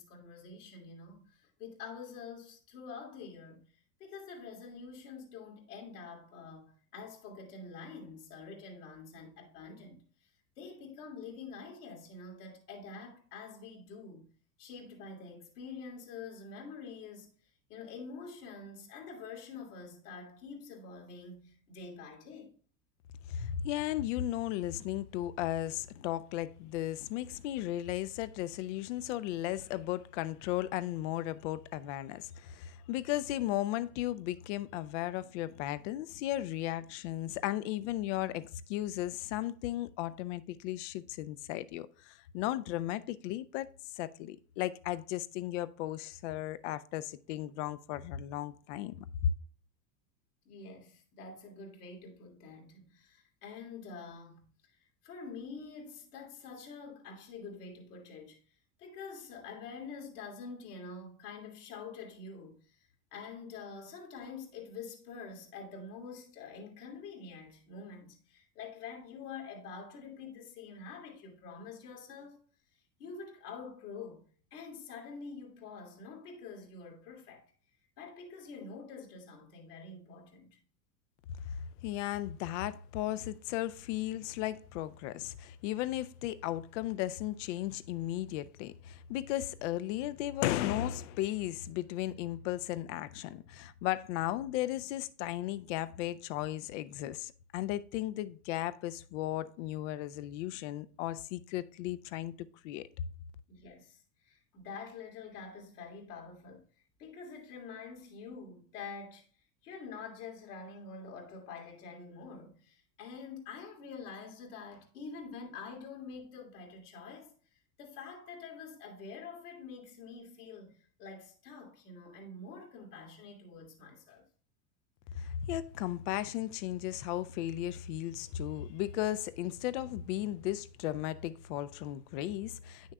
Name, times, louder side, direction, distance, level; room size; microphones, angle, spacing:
voice 1, 0.0-3.7 4.0-10.0 10.6-14.3 14.6-17.3 17.7-22.5 50.5-54.4 55.0-58.4 58.8-62.9 63.1-72.4 73.0-74.2 74.5-77.4 78.0-80.6 103.5-106.6 107.0-109.3 109.6-117.3 117.8-124.2, left 5 dB, 70° left, 2.1 m, -46 dB
voice 2, 23.3-43.7 43.9-49.3 81.8-103.1 125.1-132.9, left 13 dB, 50° left, 0.5 m, -35 dB
9.3 x 6.3 x 2.2 m
hypercardioid pair, 85°, 48 cm